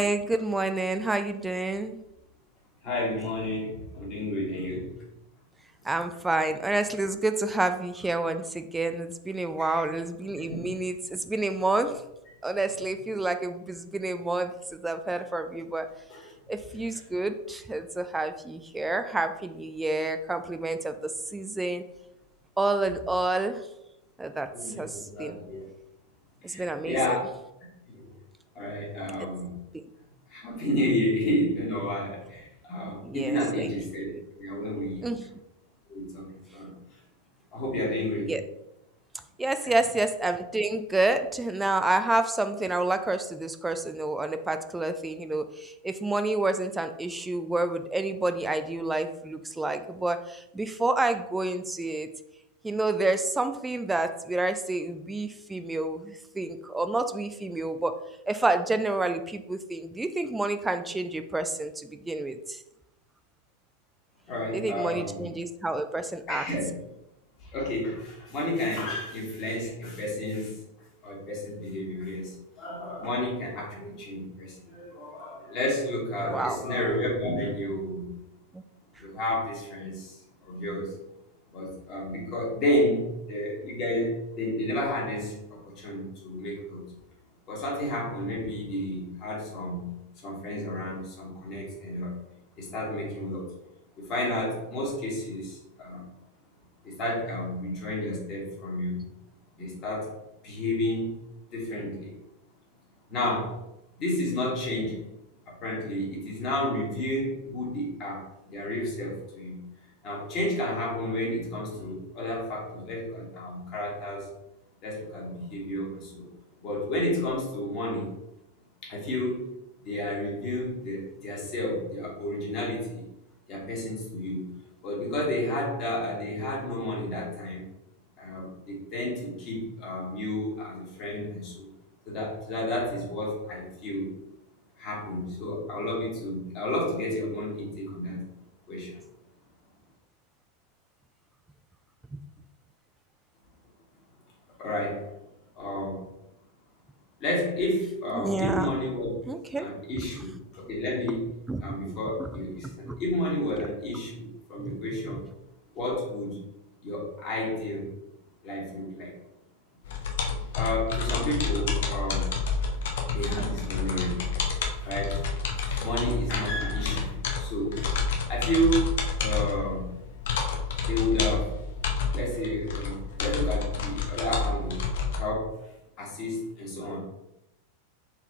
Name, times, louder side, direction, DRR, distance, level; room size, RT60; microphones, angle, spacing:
voice 1, 0.0-2.0 5.8-12.0 12.4-15.9 16.5-21.8 22.6-23.7 24.2-25.4 26.4-27.2 29.2-29.3 33.0-33.7 34.0-34.2 35.0-35.4 38.3-38.4 39.4-52.1 52.6-58.0 58.3-62.6 64.5-66.5 76.2-76.6 78.5-78.6 148.1-148.7 149.3-149.7 149.9-150.2 151.5-151.6 152.2-152.3 152.6-153.0 154.6-154.8, right 2 dB, 10° right, 9 dB, 0.3 m, -29 dB
voice 2, 2.8-4.9 9.7-9.8 10.5-10.6 16.1-16.2 24.5-25.7 26.4-27.3 27.9-28.1 28.5-29.7 30.3-34.1 34.4-35.1 35.9-36.7 37.5-38.3 64.3-65.3 66.3-66.8 67.4-70.6 71.0-78.2 79.0-80.9 81.5-86.8 87.5-92.2 92.6-93.5 94.0-96.1 96.8-99.0 99.5-100.2 100.4-101.1 101.5-102.2 103.1-103.6 104.0-105.0 105.5-109.6 110.0-114.3 114.8-116.3 116.6-118.1 118.8-119.5 119.8-123.1 123.5-124.5 124.8-127.7 128.2-131.7 132.0-134.1 134.8-138.3 138.7-139.0 144.6-145.1 145.5-146.0 147.2-149.1 149.6-151.2 151.6-155.2 155.7-156.4 156.8-157.9 158.4-159.2 160.5-162.3 163.1-167.9 168.3-169.9 170.8-171.6 172.1-174.8 175.1-175.7 176.0-177.0, left 1 dB, 35° left, -4 dB, 1.7 m, -31 dB
sound 1, 159.8-175.2, left 5 dB, 55° left, 0.7 m, -29 dB
4.0 x 4.0 x 3.0 m, 0.86 s
figure-of-eight pair, 90°, 0 cm